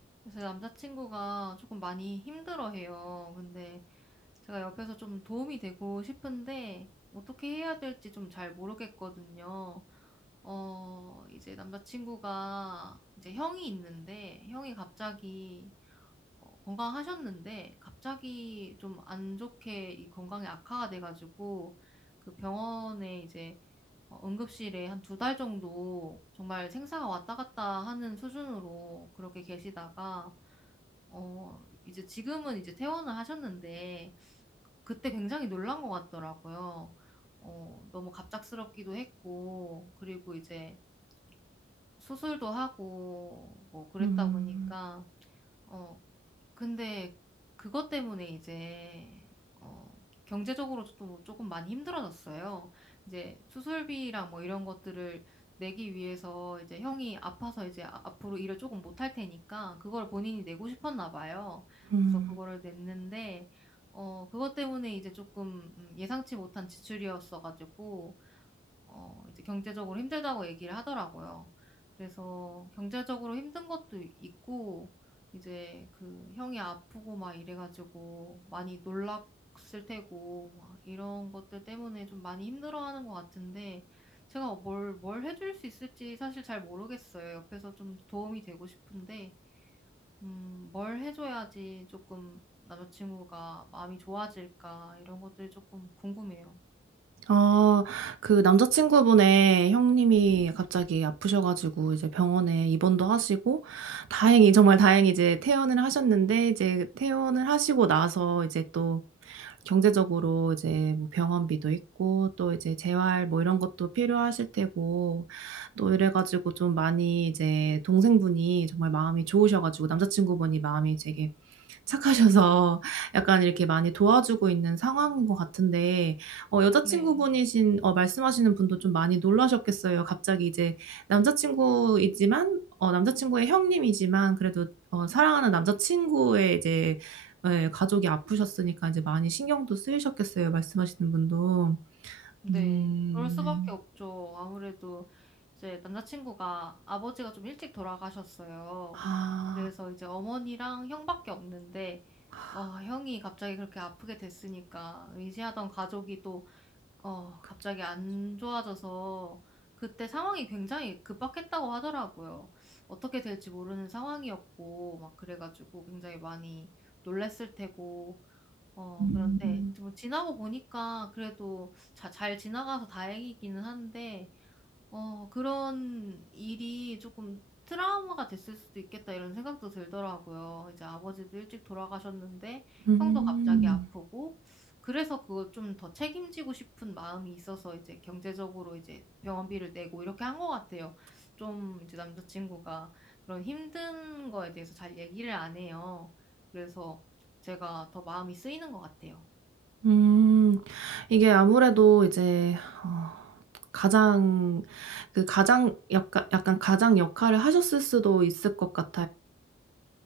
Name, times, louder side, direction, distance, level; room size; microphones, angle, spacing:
voice 1, 0.2-3.8 4.4-10.0 10.4-13.0 13.2-16.0 16.7-21.7 22.4-23.6 24.1-30.3 31.1-34.3 34.9-36.9 37.4-40.8 42.0-45.1 45.7-46.0 46.6-47.1 47.6-49.2 49.6-49.9 50.3-61.9 62.1-68.4 68.9-71.5 72.0-74.9 75.3-79.2 79.5-89.3 90.2-96.6 126.8-127.3 142.4-145.4 145.6-149.2 149.5-152.0 152.5-156.7 157.0-159.4 159.8-166.7 167.0-168.2 168.8-174.3 174.9-177.4 177.7-196.1 196.5-197.0 197.4-199.2, equal, ahead, 0.3 m, -40 dB
voice 2, 44.0-44.7 61.9-62.4 97.3-109.0 109.3-121.3 121.9-141.8 142.0-142.2 142.5-143.7 149.0-149.7 152.4-152.6 169.0-169.7 182.9-183.9 199.8-203.3 203.7-209.1, right 7 dB, 80° right, 0.3 m, -25 dB
2.2 x 2.0 x 2.7 m
head